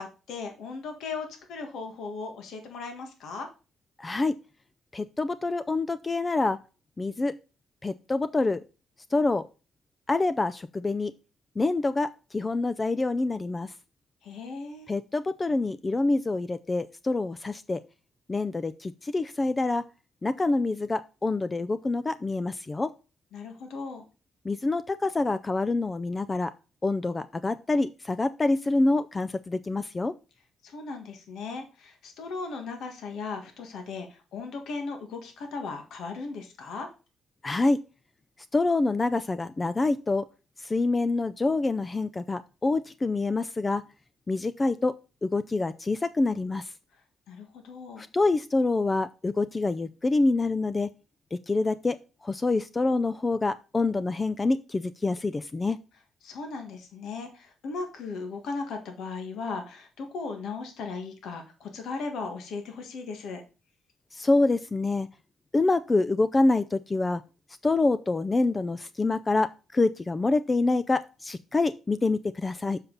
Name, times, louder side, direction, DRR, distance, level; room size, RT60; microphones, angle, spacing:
voice 1, 0.0-3.5 14.2-14.9 23.3-24.0 30.6-36.9 47.3-48.0 56.2-63.4, left 4 dB, 75° left, 5 dB, 1.6 m, -37 dB
voice 2, 4.0-4.3 4.9-6.6 7.0-7.3 7.8-8.6 9.1-9.4 10.1-11.1 11.6-13.7 14.9-17.8 18.3-19.8 20.2-22.9 24.5-26.5 26.8-30.1 37.4-37.8 38.5-40.2 40.6-43.8 44.3-44.9 45.2-46.6 48.0-50.9 51.5-52.0 52.2-55.8 64.1-65.1 65.5-67.2 67.6-69.5 69.7-72.8, left 3 dB, 25° left, 13 dB, 0.4 m, -26 dB
6.9 x 5.8 x 3.9 m, 0.32 s
cardioid pair, 90°, 0 cm